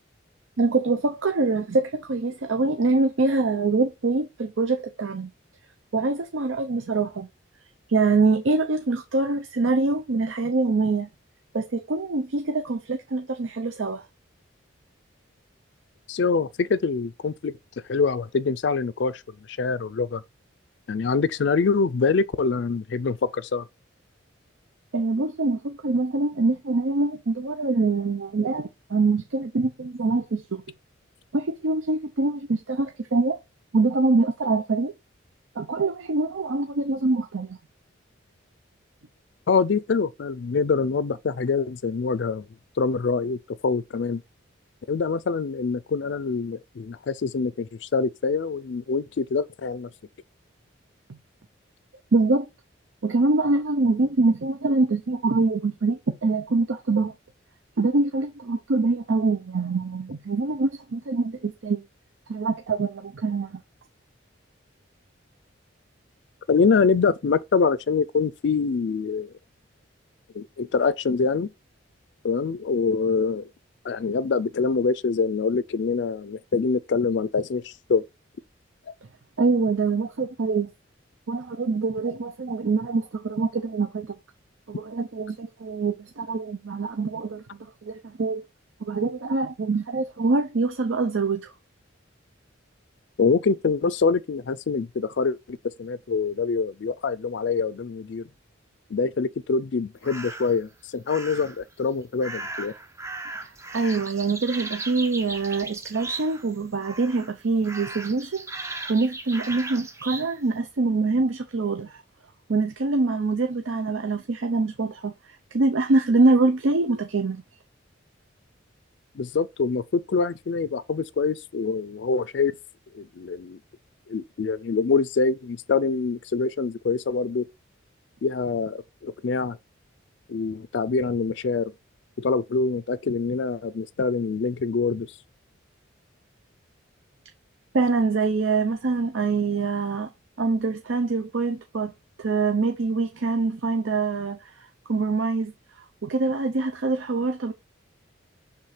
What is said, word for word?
أنا كنت بافكر في فكرة كويسة أوي نعمل بيها roleplay في الproject بتاعنا، وعايزة أسمع رأيك بصراحة، يعني إيه رأيك نختار سيناريو من الحياة اليومية، بس يكون في كده conflict نقدر نحله سوا؟ بس هو فكرة الكونفليكت حلوة وهتدي مساحة للنقاش والمشاعر واللغة. يعني عندك سيناريو في بالك ولا نحب نفكر سوا؟ آآ بُص أنا بافكر مثلًا إن إحنا نعمل دور آه، لعب عن مشكلة بين اتنين زمايل في الشغل، واحد فيهم شايف التاني مش بيشتغل كفاية، وده طبعًا بيأثر على الفريق، فكل واحد منهم عنده وجهة نظر مختلفة. اه دي حلوة فعلا، نقدر نوضح فيها حاجات زي المواجهة واحترام الرأي والتفاوض كمان. نبدأ مثلا إن أكون أنا اللي حاسس إنك مش بتشتغلي كفاية وإن- وإنتي تدافعي عن نفسك. بالضبط، وكمان بقى نقدر نضيف إن في مثلًا تسليم قريب والفريق آآ كله تحت ضغط، فده بيخلّي التوتر باين أوي، يعني عايزين المشهد مثلًا يبدأ إزاي، في المكتب والّا مكالمة؟ خلينا نبدأ في المكتب علشان يكون في انتراكشنز يعني. تمام و يعني أبدأ بكلام مباشر زي إن أقول لك إننا محتاجين نتكلم عن تحسين الشغل. أيوه ده مدخل كويس، وأنا هارُد عليك مثلًا بإن أنا مستغربة كده من نبرتك، وباقول لك إني شايفني باشتغل على قد ما أقدر في الضغط اللي إحنا فيه، وبعدين بقى نخلّي الحوار يوصل بقى لذروته. وممكن في النص أقول لك إن حاسس إنك بتتأخري في التسليمات وده بي- بيوقع اللوم عليا قدام المدير. ده يخليكي تردي بحدة شوية بس نحاول نظهر احترام وتبادل في الآخر. أيوه يعني كده هيبقى في آآ escalation وبعدين هيبقى في resolution، ونختم بقى إن إحنا نقرر نقسّم المهام بشكل واضح، ونتكلم مع المدير بتاعنا بقى لو في حاجة مش واضحة، كده يبقى إحنا خلينا الrole play متكامل. بالظبط، والمفروض كل واحد فينا يبقى حافظ كويس وهو شايف ال ال ال يعني الأمور إزاي، ويستخدم اكسبريشنز كويسة برضه فيها إقناع وتعبير عن المشاعر وطلب حلول، ونتأكد إننا بنستخدم لينكينج ووردز. فعلًا زي مثلًا I uh, understand your point but uh, maybe we can find a compromise، وكده بقى دي هتخلّي الحوار طب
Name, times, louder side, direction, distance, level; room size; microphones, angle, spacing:
voice 1, 0.6-5.3 5.9-7.3 7.9-11.1 11.5-14.1 24.9-30.6 31.3-33.4 33.7-34.9 35.5-37.6 52.1-52.5 53.0-57.1 57.8-61.8 62.3-63.6 79.4-80.7 81.3-84.2 84.7-88.4 88.8-91.5 103.2-108.4 108.9-112.0 112.5-117.4 137.7-140.1 140.4-141.9 142.2-144.5 144.9-145.5 146.0-147.5, right 3 dB, 75° right, 0.6 m, -24 dB
voice 2, 16.1-17.5 17.9-19.2 19.5-20.2 20.9-23.6 39.5-42.5 42.8-44.2 44.9-49.9 66.5-69.3 70.3-71.5 72.2-73.5 73.8-78.0 93.2-98.3 98.9-102.7 103.8-103.9 119.2-122.5 122.9-123.6 124.1-127.5 128.2-129.6 130.3-131.7 132.2-135.1, left 4 dB, 60° left, 0.4 m, -25 dB
sound 1, 100.0-100.6 101.1-101.6 102.2-106.5 106.8-107.3 107.6-110.3, right 3 dB, 15° right, 0.5 m, -37 dB
6.5 x 3.5 x 4.3 m
head